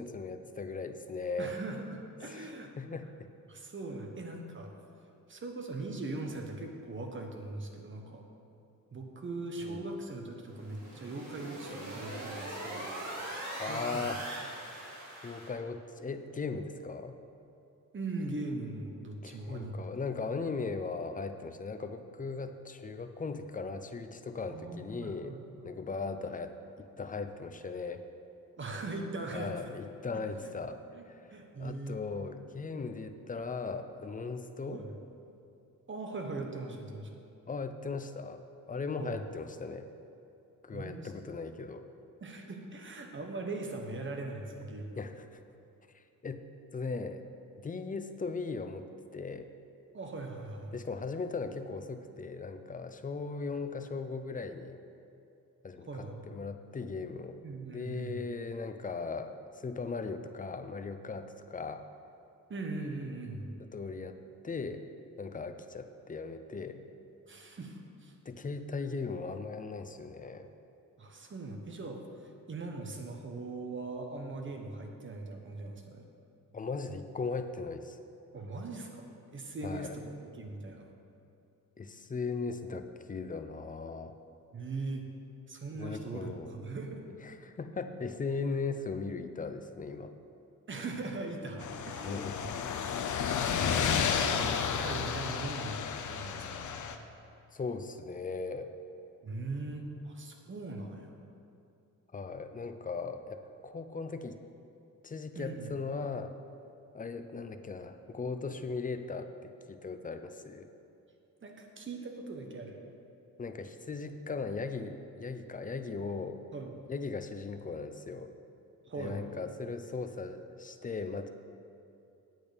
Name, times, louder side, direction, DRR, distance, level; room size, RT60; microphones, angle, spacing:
voice 1, 0.0-1.5 2.2-3.3 9.6-9.9 13.6-14.2 15.2-17.2 19.2-25.4 25.6-28.0 29.3-34.8 37.5-39.9 40.6-41.9 45.0-45.4 46.2-46.5 46.7-47.2 47.6-49.5 50.7-54.8 55.6-57.5 57.7-61.9 63.7-64.2 64.4-64.8 65.2-66.8 68.3-70.5 76.5-78.0 79.6-80.0 81.8-84.1 85.7-86.5 87.2-90.1 92.0-92.4 93.9-94.3 97.5-98.7 102.1-104.4 105.0-106.4 106.9-110.7 113.4-116.4 116.9-118.3 119.0-121.3, left 4 dB, 25° left, 8 dB, 0.5 m, -38 dB
voice 2, 1.4-2.7 3.5-4.7 5.3-8.2 8.9-12.9 13.6-14.1 17.9-19.9 24.5-25.7 28.6-29.8 30.1-30.5 30.9-31.0 31.3-32.0 34.7-34.9 35.9-37.2 39.0-39.2 40.7-41.4 42.2-45.0 49.9-50.7 55.9-56.4 57.4-58.4 62.5-63.5 67.3-68.1 71.0-76.0 78.3-79.1 79.3-80.9 84.5-85.0 85.5-87.0 90.7-92.8 93.6-94.5 94.8-96.8 99.2-101.1 105.3-105.8 111.4-112.8 116.5-116.8 118.9-119.2, right 2 dB, 35° right, 3 dB, 1.2 m, -40 dB
sound 1, 10.5-15.5, right 1 dB, 50° right, 2.7 m, -41 dB
sound 2, 91.6-97.0, left 7 dB, 60° left, 0.7 m, -32 dB
9.2 x 8.4 x 5.1 m, 2.7 s
cardioid pair, 120°, 34 cm